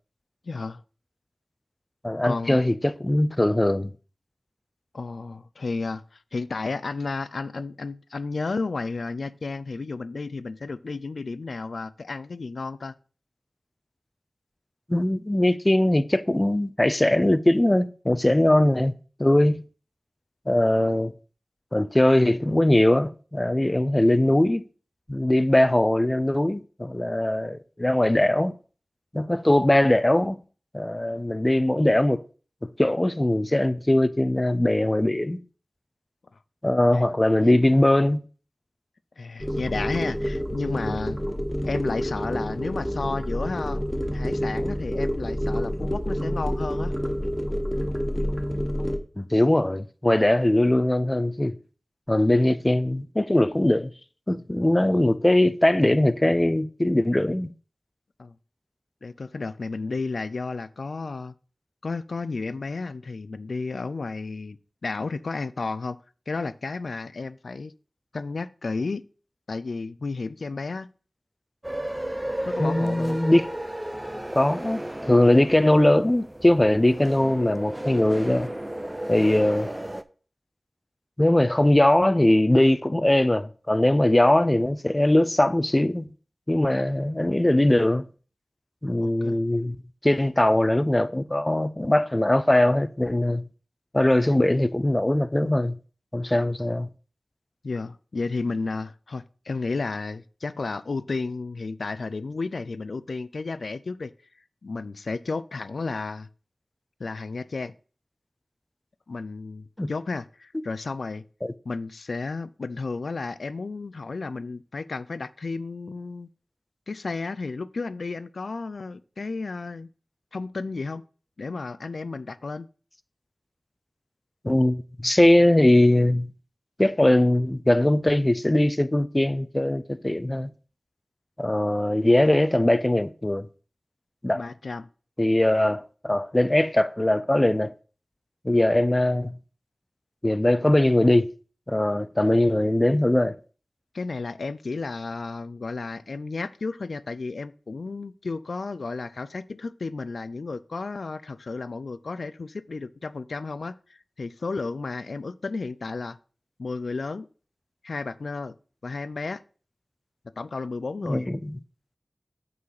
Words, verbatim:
Dạ. Còn anh chơi Còn thì chắc cũng thường thường. ồ, thì à, hiện tại á, anh à, anh anh anh anh nhớ ở ngoài à, Nha Trang thì ví dụ mình đi thì mình sẽ được đi những địa điểm nào và cái ăn cái gì ngon ta? Nha Trang thì chắc cũng hải sản là chính thôi, hải sản ngon này, tươi. Ờ, còn chơi thì cũng có nhiều á, à, ví dụ em có thể lên núi, đi ba hồ leo núi, hoặc là ra ngoài đảo, nó có tour ba đảo. Ờ, mình đi mỗi đảo một một chỗ, xong mình sẽ ăn trưa trên à, bè ngoài biển. Ờ, À, hoặc là mình đi Vinpearl. à, nghe đã ha. Nhưng mà em lại sợ là nếu mà so giữa ha, hải sản á, thì em lại sợ là Phú Quốc nó sẽ ngon hơn á. Thì đúng rồi, ngoài đảo thì luôn luôn ngon hơn chứ. Còn bên Nha Trang nói chung là cũng được, nó một cái tám điểm thì cái chín điểm rưỡi. Ờ, để coi cái đợt này mình đi là do là có có có nhiều em bé anh thì mình đi ở ngoài đảo thì có an toàn không? Cái đó là cái mà em phải cân nhắc kỹ tại vì nguy hiểm cho em bé á. Nó có bảo hộ được không? Đi có, thường là đi cano lớn chứ không phải là đi cano mà một hai người đâu. Thì ờ, nếu mà không gió thì đi cũng êm, mà còn nếu mà gió thì nó sẽ lướt sóng một xíu, nhưng mà anh nghĩ là đi được. Ok. Ừm, trên tàu là lúc nào cũng có cũng bắt phải mặc áo phao hết, nên ờ, có rơi xuống biển thì cũng nổi mặt nước thôi, không sao không sao. Dạ, vậy thì mình à, thôi em nghĩ là chắc là ưu tiên hiện tại thời điểm quý này thì mình ưu tiên cái giá rẻ trước đi. Mình sẽ chốt thẳng là là hàng Nha Trang. Mình chốt ha. Rồi xong rồi mình sẽ bình thường á là em muốn hỏi là mình phải cần phải đặt thêm cái xe á, thì lúc trước anh đi anh có ờ, cái ờ, thông tin gì không để mà anh em mình đặt lên. Ừm, xe thì chắc là gần công ty thì sẽ đi xe Phương Trang cho cho tiện thôi. Ờ, giá vé tầm ba trăm ngàn một người. Đặt Ba trăm. thì ờ, ờ, lên app đặt là có liền này. Bây giờ em ờ, giờ bao- có bao nhiêu người đi. Ờ, tầm bao nhiêu người em đếm thử rồi. Cái này là em chỉ là gọi là em nháp trước thôi nha tại vì em cũng chưa có gọi là khảo sát chính thức team mình là những người có thật sự là mọi người có thể thu xếp đi được một trăm phần trăm không á. Thì số lượng mà em ước tính hiện tại là mười người lớn, hai partner và hai em bé, là tổng cộng là mười bốn người. Ừ,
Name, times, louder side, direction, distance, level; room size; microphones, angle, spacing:
voice 1, 0.4-0.8 2.2-2.7 4.9-13.0 36.9-37.1 37.4-37.5 39.2-41.2 41.7-43.8 44.1-46.9 58.2-58.4 59.0-61.3 61.8-66.0 66.3-67.7 68.1-69.0 69.5-70.9 72.5-73.2 89.0-89.4 97.6-104.1 104.6-106.3 107.0-107.7 109.1-111.2 111.7-116.3 116.9-119.9 120.3-121.0 121.4-122.7 134.3-134.9 143.9-156.2 156.6-157.3 157.8-158.6 158.8-159.4 160.4-161.3, left 3 dB, 85° left, 0.4 m, -32 dB
voice 2, 2.0-3.9 14.9-18.9 19.2-19.6 20.5-21.1 21.7-24.6 25.1-28.5 29.1-30.4 30.7-32.2 32.6-35.4 36.6-38.2 49.2-51.6 52.1-53.9 54.3-57.5 72.6-73.5 74.3-78.5 79.1-79.7 81.2-86.1 86.5-88.1 88.8-89.8 90.0-93.4 93.9-95.8 96.1-96.9 109.8-109.9 111.4-111.5 124.4-126.3 126.8-130.5 131.4-133.5 134.2-134.4 135.2-137.7 138.4-139.3 140.2-141.3 141.7-143.4 161.0-161.6, left 1 dB, 25° left, 0.5 m, -21 dB
sound 1, 39.4-49.0, equal, 5° left, 1.0 m, -28 dB
sound 2, 71.6-80.0, right 1 dB, 20° right, 0.6 m, -33 dB
8.4 x 4.0 x 4.8 m
wide cardioid pair, 50°, 0 cm